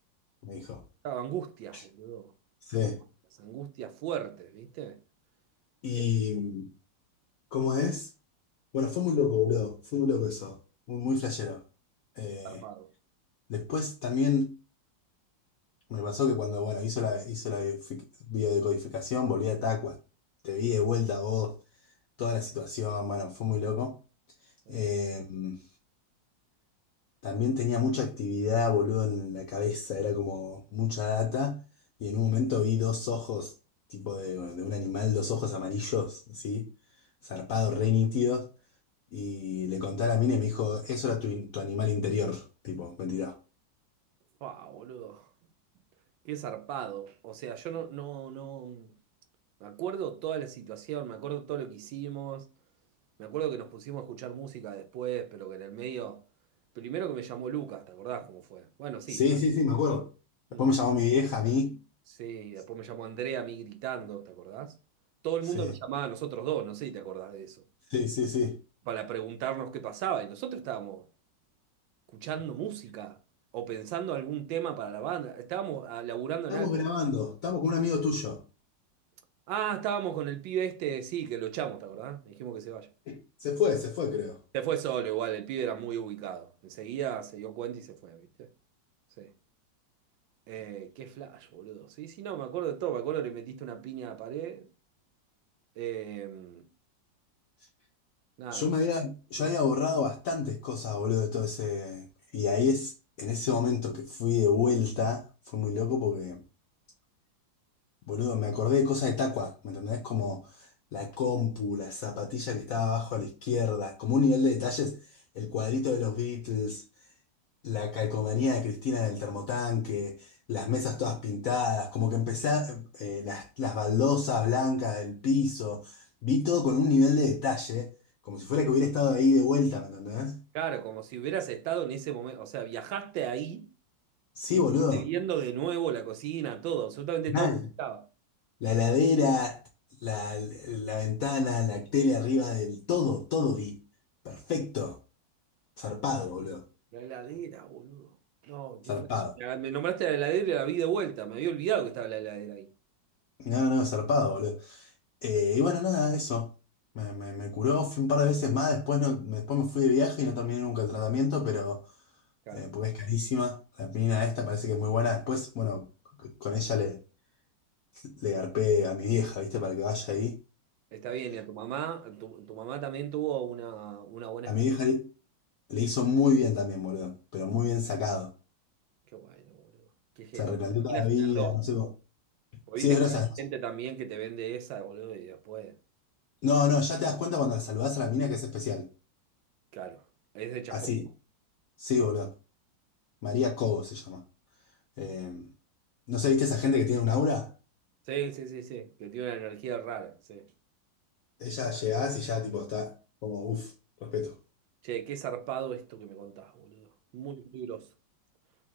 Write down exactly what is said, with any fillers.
me dijo. Claro, angustias, boludo. Sí. Las angustias fuertes, ¿viste? Y... ¿Cómo es? Bueno, fue muy loco, boludo. Fue muy loco eso. Muy, muy flashero. Eh, Armado. después también me pasó que cuando, bueno, hizo la, hizo la biodecodificación, volví a Tacua. Te vi de vuelta a vos. Toda la situación, bueno, fue muy loco. Eh, también tenía mucha actividad, boludo, en la cabeza. Era como mucha data. Y en un momento vi dos ojos, tipo de, de un animal, dos ojos amarillos, así, zarpados, re nítidos. Y le conté a la mina y me dijo, eso era tu, tu animal interior, tipo, mentira. Fua, boludo. Qué zarpado. O sea, yo no, no, no. Me acuerdo toda la situación, me acuerdo todo lo que hicimos. Me acuerdo que nos pusimos a escuchar música después, pero que en el medio. Primero que me llamó Lucas, ¿te acordás cómo fue? Bueno, sí. Sí, sí, sí, me acuerdo. Después me llamó mi vieja, a mí. Sí, después me llamó Andrea a mí gritando, ¿te acordás? Todo el mundo nos Sí, llamaba a nosotros dos, no sé si te acordás de eso. sí, sí, sí. Para preguntarnos qué pasaba. Y nosotros estábamos escuchando música o pensando algún tema para la banda. Estábamos ah, laburando en Estábamos algo. grabando, estábamos con un amigo tuyo. Ah, estábamos con el pibe este, sí, que lo echamos, ¿te acordás? Dijimos que se vaya. Se fue, se fue, creo. Se fue solo igual, el pibe era muy ubicado. Enseguida se dio cuenta y se fue, ¿viste? Sí. Eh, qué flash, boludo. Sí, sí, no, me acuerdo de todo. Me acuerdo que le metiste una piña a la pared. Eh, Yo me nada. había, yo había borrado bastantes cosas, boludo, de todo ese. Y ahí es, en ese momento que fui de vuelta, fue muy loco porque, boludo, me acordé de cosas de Tacua, ¿me entendés? Como la compu, la zapatilla que estaba abajo a la izquierda, como un nivel de detalles, el cuadrito de los Beatles, la calcomanía de Cristina del termotanque, las mesas todas pintadas, como que empecé, a- eh, las, las baldosas blancas del piso, vi todo con un nivel de detalle, como si fuera que hubiera estado ahí de vuelta, ¿me entendés? Claro, como si hubieras estado en ese momento. O sea, viajaste ahí Sí, y fuiste boludo, viendo de nuevo la cocina, todo, absolutamente todo como mal. estaba. La heladera, la, la ventana, la tele arriba del todo, todo vi. Perfecto. Zarpado, boludo. La heladera, boludo. No, qué flash. Zarpado. Ya me nombraste la heladera y la vi de vuelta. Me había olvidado que estaba la heladera ahí. No, no, zarpado, boludo. Eh, y bueno, nada, eso. Me, me, me curó, fui un par de veces más, después, no, después me fui de viaje y no terminé nunca el tratamiento, pero eh, Claro. porque es carísima. La pinina esta parece que es muy buena. Después, bueno, c- con ella le, le garpé a mi vieja, ¿viste? Para que vaya ahí. Está bien, y a tu mamá, tu, tu mamá también tuvo una, una buena A mi vieja experiencia. le, le hizo muy bien también, boludo. Pero muy bien sacado. Qué bueno, boludo. Qué Se genio. replanteó toda la vida, no Imagínatelo. sé cómo. Porque Sí, viste es que hay grosa. gente también que te vende esa, boludo, y después. No, no, ya te das cuenta cuando le saludás a la mina que es especial. Claro, es de Así. Chajarí. Sí, boludo. María Cobo se llama. Eh, ¿no sé, viste esa gente que tiene un aura? Sí, sí, sí, sí. Que tiene una energía rara, sí. Ella llegás y ya tipo está como, uff, respeto. Che, qué zarpado esto que me contás, boludo. Muy, muy groso.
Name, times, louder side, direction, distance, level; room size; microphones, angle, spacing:
voice 1, 0.4-0.8 1.7-1.8 2.7-3.0 5.8-6.7 7.5-8.1 8.7-10.6 10.9-11.6 12.2-12.6 13.5-14.5 15.9-19.9 20.4-21.5 22.2-24.0 24.7-25.6 27.2-31.6 32.0-33.5 33.9-36.7 37.2-38.5 39.1-43.4 59.1-60.1 60.6-61.8 65.5-65.7 67.9-68.5 76.5-78.4 83.1-84.4 98.5-102.1 102.3-102.9 103.2-106.4 108.1-115.0 115.4-116.8 117.6-127.9 128.3-130.4 134.4-135.0 137.3-137.6 138.6-139.6 140.0-143.8 144.2-145.0 145.8-146.6 148.8-149.3 153.4-154.9 155.2-156.5 157.0-161.8 162.5-165.9 166.2-167.0 167.9-170.4 174.5-175.1 175.7-178.3 180.3-181.9 182.8-183.3 186.4-188.9 190.7-191.0 191.8-192.3 193.2-194.2 195.0-195.5 196.1-197.5 201.4-202.9 203.2-203.7 204.0-204.3, left 5 dB, 75° left, 0.7 m, -28 dB
voice 2, 1.0-2.3 2.7-2.9 3.4-5.0 6.0-6.1 12.4-12.9 24.7-24.8 44.4-45.3 46.2-48.9 49.6-52.5 53.2-56.2 56.8-59.2 60.5-60.7 62.2-64.7 65.2-67.6 68.9-71.1 72.1-73.2 73.5-76.7 79.5-82.9 84.5-88.5 89.2-89.3 90.5-94.7 95.8-96.7 98.4-98.7 99.4-99.5 130.5-133.7 134.5-134.7 134.9-137.5 137.8-138.1 146.9-148.1 148.4-148.9 149.4-152.7 162.5-162.7 170.9-174.6 179.1-179.8 180.2-180.6 180.9-181.9 182.7-185.8 189.7-190.0 190.3-190.9 198.1-200.4 204.8-206.9 207.1-207.9, right 10 dB, 85° right, 1.4 m, -35 dB
3.8 x 2.4 x 4.3 m
omnidirectional pair, 2.0 m